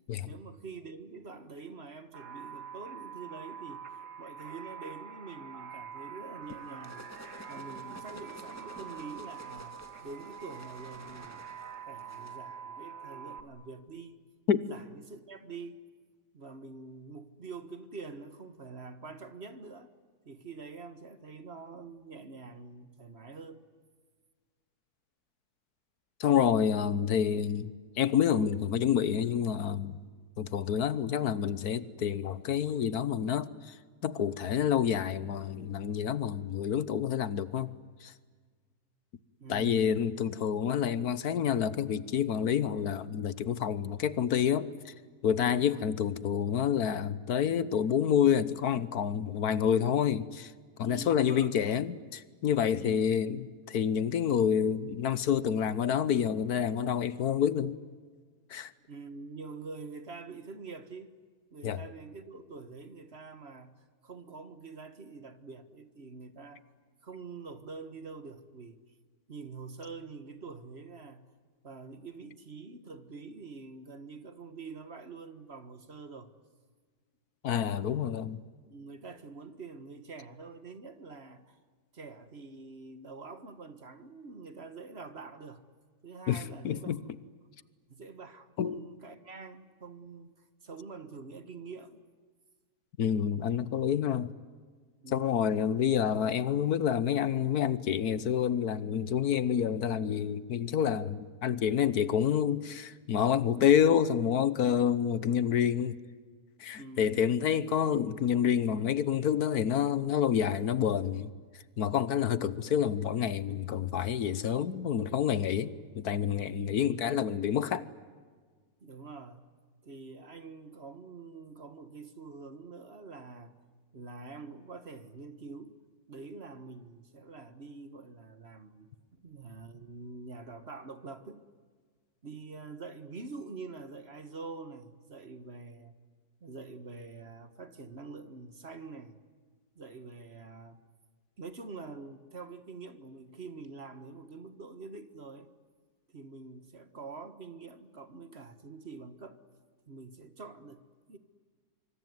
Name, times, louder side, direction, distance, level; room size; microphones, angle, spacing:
voice 1, 0.2-3.9 4.2-7.1 7.5-11.5 11.9-14.2 14.7-15.8 16.3-19.9 20.2-23.6 39.4-40.0 45.4-45.9 50.8-51.6 52.8-53.2 58.9-61.1 61.5-66.6 67.0-68.8 69.3-71.3 71.6-76.3 78.7-81.6 81.9-85.6 86.0-87.0 87.9-92.0 95.0-95.6 106.8-107.2 116.9-117.3 118.8-119.5 119.8-123.5 123.9-125.8 126.1-131.4 132.2-135.9 136.4-139.2 139.7-140.8 141.4-145.5 146.1-149.4 149.9-151.2, right 4 dB, 40° right, 1.7 m, -46 dB
sound 1, 2.1-13.4, right 7 dB, 85° right, 2.3 m, -45 dB
sound 2, 6.5-12.4, equal, 10° left, 2.9 m, -51 dB
voice 2, 26.2-30.0 30.4-33.7 34.0-37.7 38.0-38.1 39.5-44.9 45.2-50.5 50.8-57.8 58.5-58.7 61.6-61.8 77.4-78.4 86.3-87.0 88.6-88.8 93.0-94.3 95.1-106.0 106.6-111.3 111.8-117.8, left 8 dB, 75° left, 1.5 m, -28 dB
25.0 x 25.0 x 9.5 m
omnidirectional pair, 1.7 m